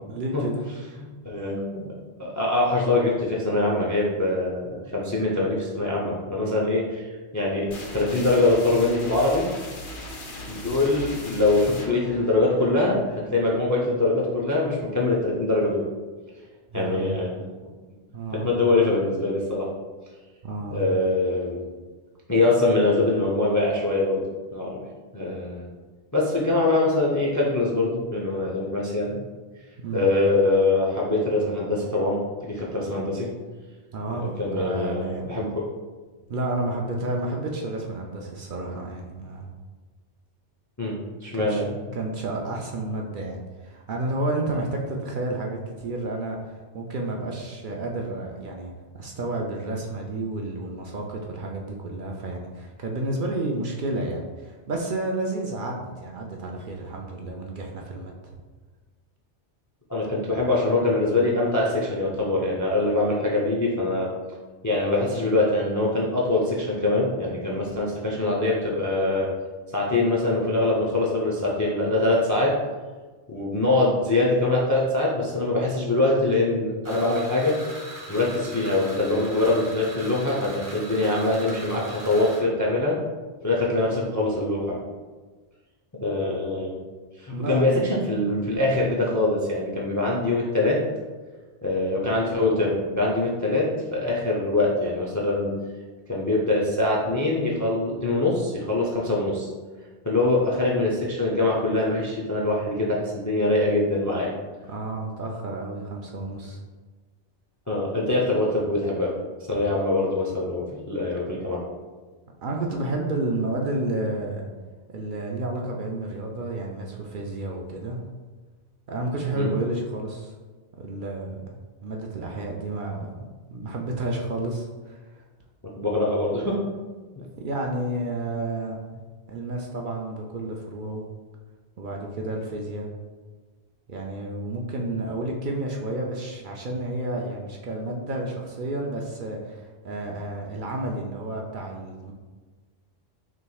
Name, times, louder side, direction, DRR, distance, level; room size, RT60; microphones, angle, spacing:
voice 1, 0.1-0.6 0.9-1.0 16.7-17.2 18.1-18.5 20.4-20.8 29.8-30.0 33.9-35.2 36.3-39.5 41.3-58.4 87.3-87.9 104.7-106.6 112.4-114.5 114.9-118.0 118.9-120.3 120.7-121.4 121.8-125.2 127.4-129.0 129.3-131.0 131.8-132.9 133.9-142.1, right 2 dB, 60° right, 0 dB, 0.6 m, -31 dB
voice 2, 1.0-1.9 2.2-7.7 7.9-9.5 10.5-15.9 16.7-17.3 18.4-19.7 20.7-21.7 22.3-24.2 24.5-24.8 25.1-25.7 26.1-29.2 29.9-33.3 34.1-35.7 40.8-41.6 59.9-64.1 64.6-69.3 69.7-72.5 73.3-77.6 78.1-83.0 83.4-84.8 86.0-86.8 87.2-90.8 91.6-95.5 96.1-99.5 100.0-104.3 107.7-109.1 109.5-111.6 119.3-119.5 125.8-126.6, left 2 dB, 25° left, -3 dB, 0.4 m, -23 dB
sound 1, 7.7-13.3, left 1 dB, 55° left, 0.8 m, -38 dB
sound 2, 76.8-82.4, right 1 dB, 85° right, 1.6 m, -41 dB
6.0 x 3.1 x 2.3 m, 1.4 s
omnidirectional pair, 1.1 m